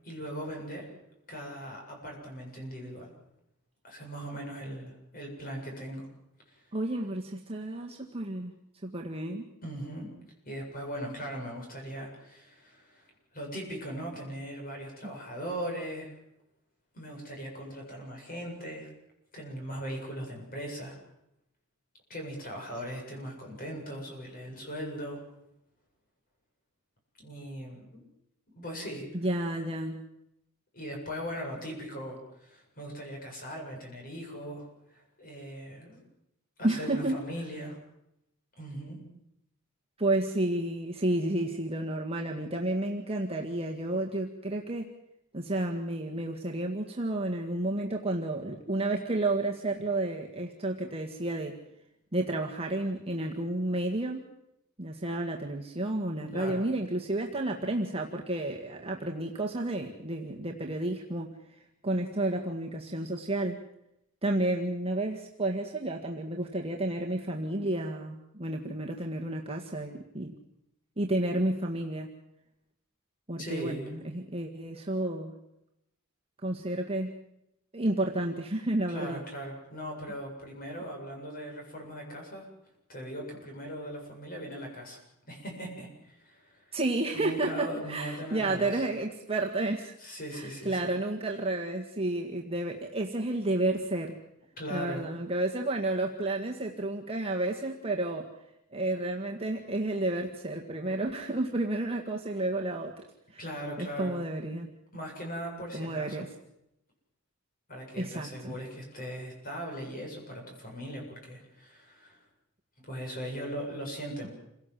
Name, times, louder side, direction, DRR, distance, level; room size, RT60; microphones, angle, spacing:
voice 1, 0.0-0.9 1.3-3.1 3.8-6.1 6.5-6.6 9.6-10.1 10.4-13.1 13.3-16.2 16.9-18.9 19.3-21.0 22.1-25.2 27.2-28.0 28.6-29.1 30.7-34.7 34.9-36.0 36.6-37.8 38.6-39.0 56.3-56.6 73.4-73.9 78.9-82.5 82.9-85.0 85.3-86.8 87.1-88.9 90.0-90.9 94.6-95.0 103.4-104.2 104.9-106.3 107.7-112.2 112.8-114.3, equal, 40° left, 1 dB, 7.6 m, -39 dB
voice 2, 6.7-8.5 8.8-9.4 29.1-30.0 36.6-37.2 40.0-44.9 45.3-51.6 52.1-54.3 54.8-61.3 61.8-63.6 64.2-70.4 71.0-72.1 73.3-75.3 76.4-77.1 77.7-79.2 86.7-90.0 90.3-94.2 94.7-98.3 98.7-103.0 103.3-103.4 103.8-104.7 105.7-106.3 108.0-108.6, right 2 dB, 25° right, 0 dB, 1.8 m, -31 dB
28.0 x 18.0 x 7.7 m, 0.83 s
head